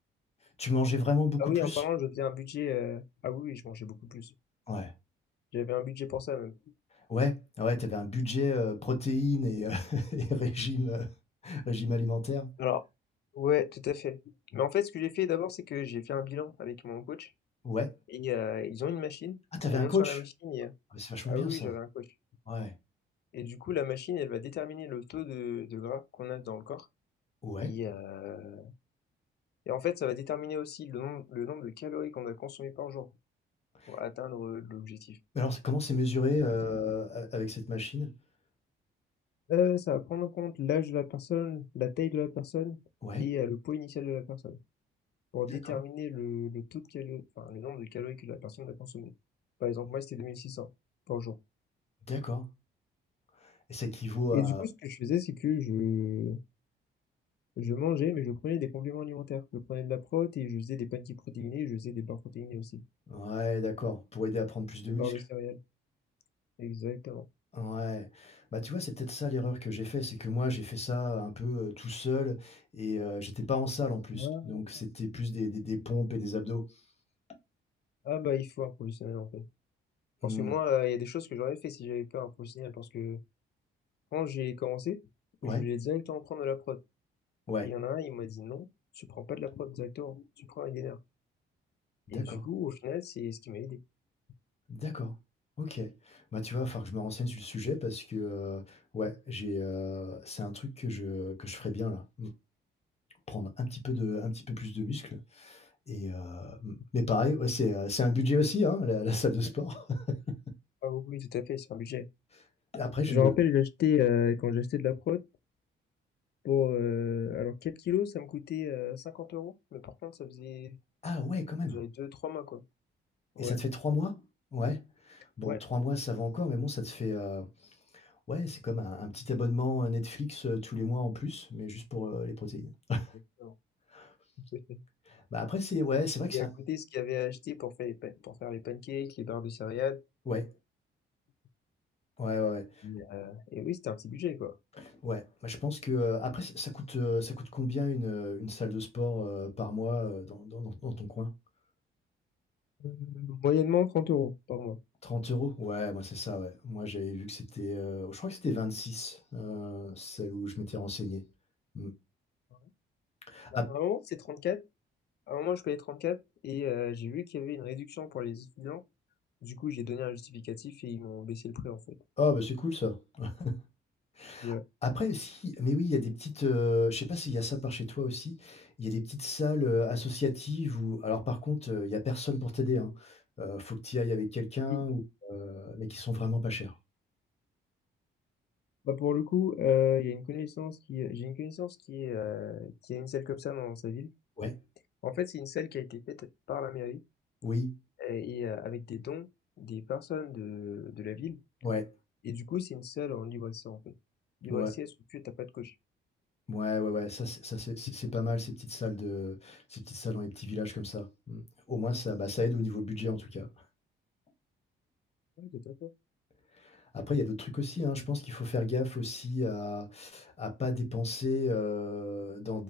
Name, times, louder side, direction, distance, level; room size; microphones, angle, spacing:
voice 1, 0.6-1.8 4.7-4.9 6.9-11.1 11.4-12.5 17.6-17.9 19.5-20.2 20.9-21.7 22.5-22.7 27.4-27.7 33.8-34.0 35.3-38.1 43.0-43.3 45.4-45.8 52.1-52.5 53.4-54.6 63.1-65.1 67.5-76.8 80.2-80.5 85.4-85.7 87.5-87.7 92.1-92.4 94.7-95.1 95.6-102.3 103.3-110.4 112.7-113.3 121.0-121.8 123.4-124.2 124.5-133.1 133.9-134.1 135.1-136.5 140.3-140.5 142.2-142.9 144.8-151.3 155.0-161.2 161.7-161.9 163.3-163.7 172.2-173.6 174.2-174.5 174.8-186.8 194.4-194.6 197.4-197.7 201.6-201.9 204.5-204.7 206.5-211.4 211.7-213.6 216.6-222.6, left 3 dB, 30° left, 0.9 m, -33 dB
voice 2, 1.4-4.3 5.5-6.5 12.6-12.8 13.3-14.2 14.5-17.3 18.1-19.4 19.7-20.7 21.3-22.0 23.3-26.9 27.6-28.7 29.7-33.1 33.9-35.2 39.5-42.8 43.2-44.6 45.3-49.1 49.6-50.7 51.1-51.4 54.3-56.4 57.6-62.8 64.9-65.6 66.6-67.2 74.1-74.9 78.0-79.5 80.2-83.2 84.1-85.0 85.4-86.8 87.6-88.7 89.0-91.0 92.1-93.8 110.8-112.1 113.1-115.2 116.4-120.8 121.6-122.6 123.4-123.6 125.4-125.6 133.4-133.5 134.5-134.8 136.3-140.0 142.8-144.5 152.8-154.8 163.5-164.6 165.3-166.2 166.4-168.8 169.4-172.0 174.4-174.6 184.7-184.8 188.8-194.1 195.0-197.0 198.0-199.3 199.6-201.4 202.2-203.9 204.4-205.7 215.4-215.9, left 10 dB, 55° left, 0.5 m, -33 dB
2.9 x 2.5 x 2.5 m
cardioid pair, 90°, 20 cm